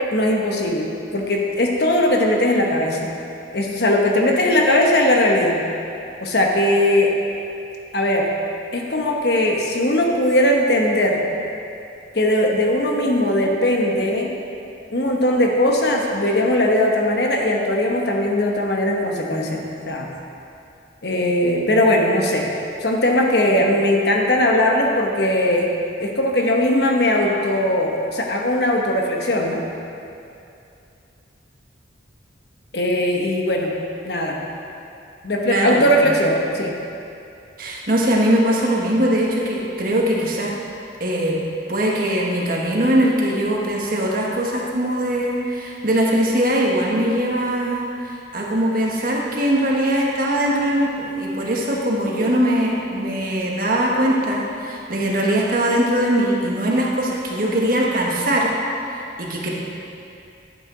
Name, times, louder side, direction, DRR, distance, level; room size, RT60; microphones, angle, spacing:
voice 1, 0.1-3.1 3.5-5.6 6.2-7.1 7.9-8.3 8.7-11.2 12.1-14.4 14.9-20.1 21.0-22.5 22.8-25.7 26.0-29.6 32.7-33.8 34.0-34.4 35.2-36.8, left 1 dB, 60° left, 0 dB, 1.1 m, -19 dB
voice 2, 35.5-36.1 37.6-40.5 41.0-41.4 41.7-58.5 59.2-59.5, right 1 dB, 50° right, -2 dB, 1.4 m, -21 dB
11.0 x 8.5 x 3.9 m, 2.6 s
head